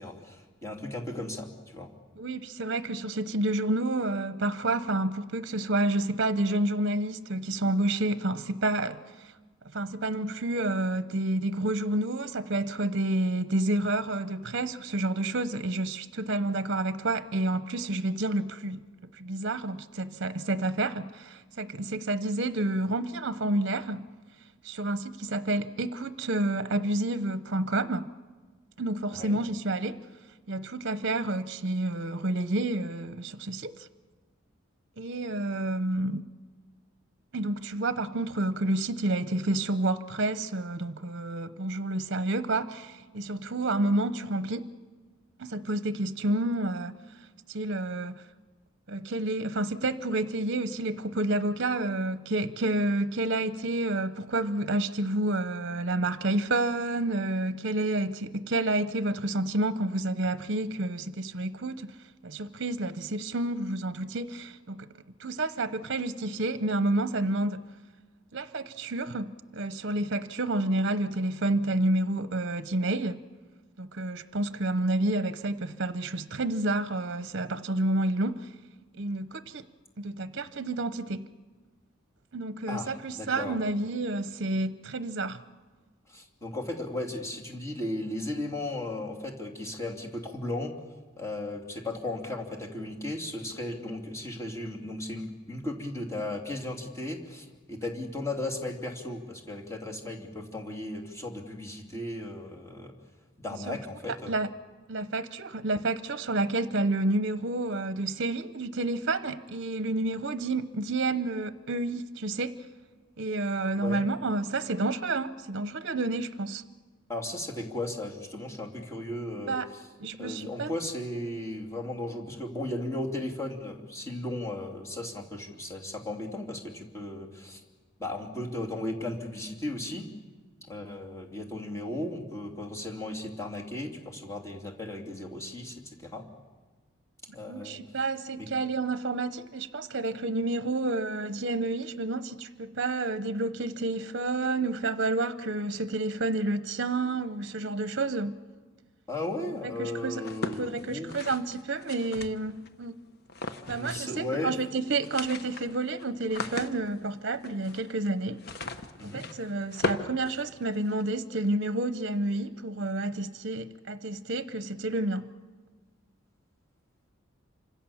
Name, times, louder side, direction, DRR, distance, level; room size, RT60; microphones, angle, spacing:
voice 1, 0.0-1.9 29.1-29.4 82.7-83.6 86.1-90.7 91.2-102.9 103.4-104.3 113.8-114.0 117.1-119.8 120.2-127.6 128.0-130.1 130.7-136.2 137.3-137.8 138.4-138.5 149.1-151.1 153.4-154.5 159.0-159.2, left 1 dB, 15° left, 0 dB, 3.0 m, -36 dB
voice 2, 2.2-9.3 9.7-18.8 19.1-24.0 24.6-28.1 28.8-30.0 30.5-33.9 35.0-36.2 37.3-44.6 45.4-46.9 47.5-48.2 48.9-61.9 62.2-64.9 65.2-67.6 68.3-73.2 73.8-78.5 79.0-79.6 80.0-81.3 82.3-85.4 103.7-103.8 104.3-104.5 104.9-112.6 113.2-116.6 119.5-119.7 120.0-120.7 137.5-148.4 149.6-150.2 150.6-153.0 153.7-158.4 159.0-165.3, right 2 dB, 60° right, 12 dB, 0.8 m, -29 dB
sound 1, 150.2-152.7 153.3-154.2 154.5-154.6 154.9-161.0, left 3 dB, 50° left, 1.3 m, -37 dB
28.5 x 26.0 x 7.1 m, 1.4 s
head